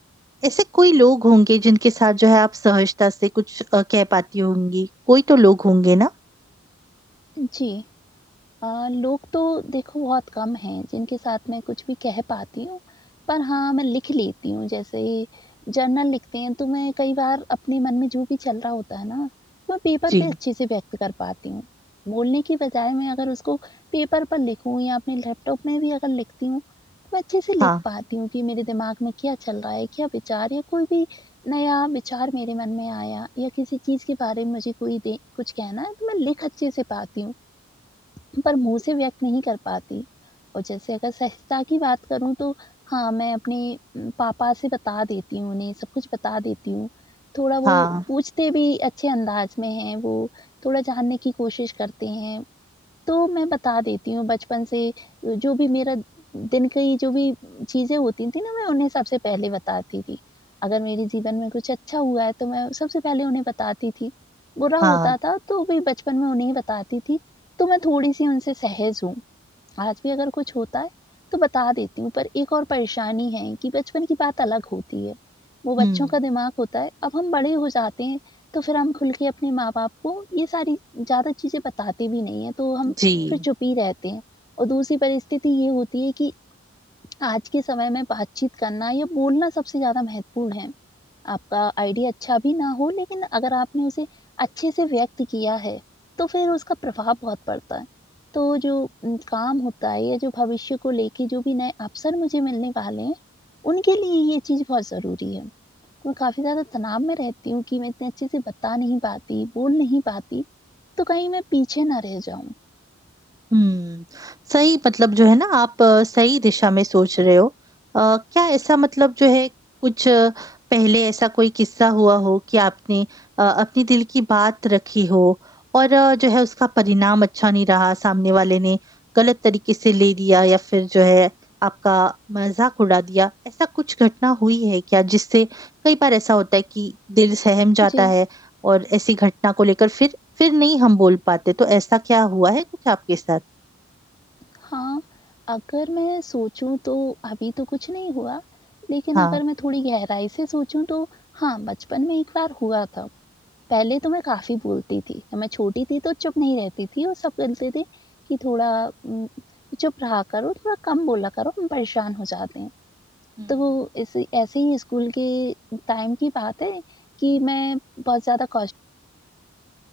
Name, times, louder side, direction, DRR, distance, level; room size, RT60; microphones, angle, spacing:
voice 1, 0.4-6.1 20.1-20.3 27.6-27.8 47.7-48.0 64.8-65.1 75.8-76.0 83.0-83.3 113.5-117.5 117.9-119.5 119.8-125.4 125.7-128.8 129.1-131.3 131.6-133.3 133.6-138.3 138.6-140.1 140.4-143.4 149.1-149.4 163.4-163.5, right 1 dB, 15° right, 2.1 m, -17 dB
voice 2, 7.4-7.8 8.6-12.8 13.3-15.3 15.7-19.3 19.7-21.7 22.1-26.6 27.1-35.2 35.6-37.3 38.3-40.0 40.5-46.9 47.3-52.4 53.1-56.0 56.3-60.2 60.6-64.1 64.6-67.2 67.6-69.2 69.8-70.9 71.3-75.2 75.6-78.2 78.5-82.9 83.4-84.2 84.6-86.3 87.2-90.7 91.2-94.1 94.4-95.8 96.2-97.9 98.3-103.2 103.6-105.5 106.0-110.4 111.1-112.5 137.9-138.1 144.6-145.0 145.5-148.4 148.9-151.1 151.3-153.1 153.7-157.8 158.3-159.3 159.8-162.7 163.5-166.8 167.2-167.8 168.1-168.7, left 1 dB, 20° left, 7.5 m, -24 dB
open air
head